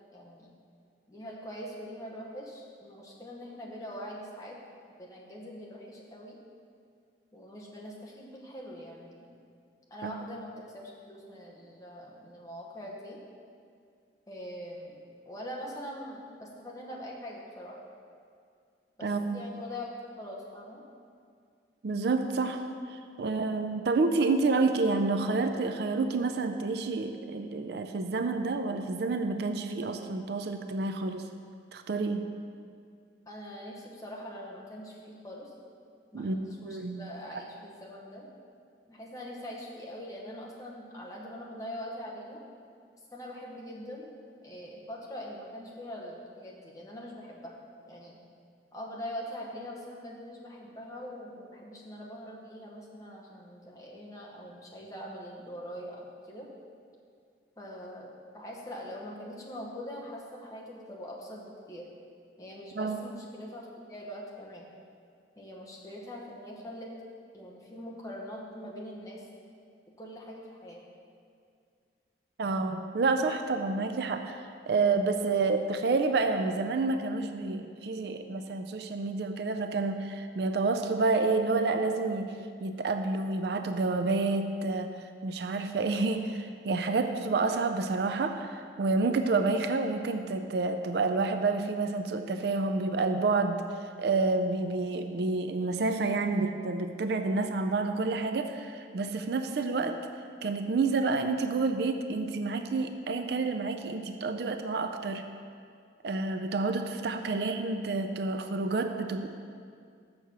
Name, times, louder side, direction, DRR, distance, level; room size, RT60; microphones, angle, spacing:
voice 1, 0.1-0.5 1.1-4.6 5.0-6.4 7.3-9.3 9.9-13.2 14.3-15.0 15.3-17.8 19.0-20.8 33.3-35.5 36.1-38.2 38.9-42.4 43.1-44.1 44.4-47.5 47.9-48.2 48.7-56.5 57.6-61.9 62.4-64.7 65.4-66.9 67.3-69.3 70.0-70.8, equal, 20° left, -3 dB, 1.1 m, -43 dB
voice 2, 19.0-19.4 21.8-22.6 22.9-31.2 31.7-32.2 36.1-36.4 36.6-37.0 62.8-63.0 72.4-74.4 74.7-82.3 82.6-84.9 85.2-100.0 100.4-105.2 106.0-109.3, right 3 dB, 60° right, 6 dB, 0.4 m, -29 dB
6.8 x 6.5 x 5.9 m, 2.3 s
head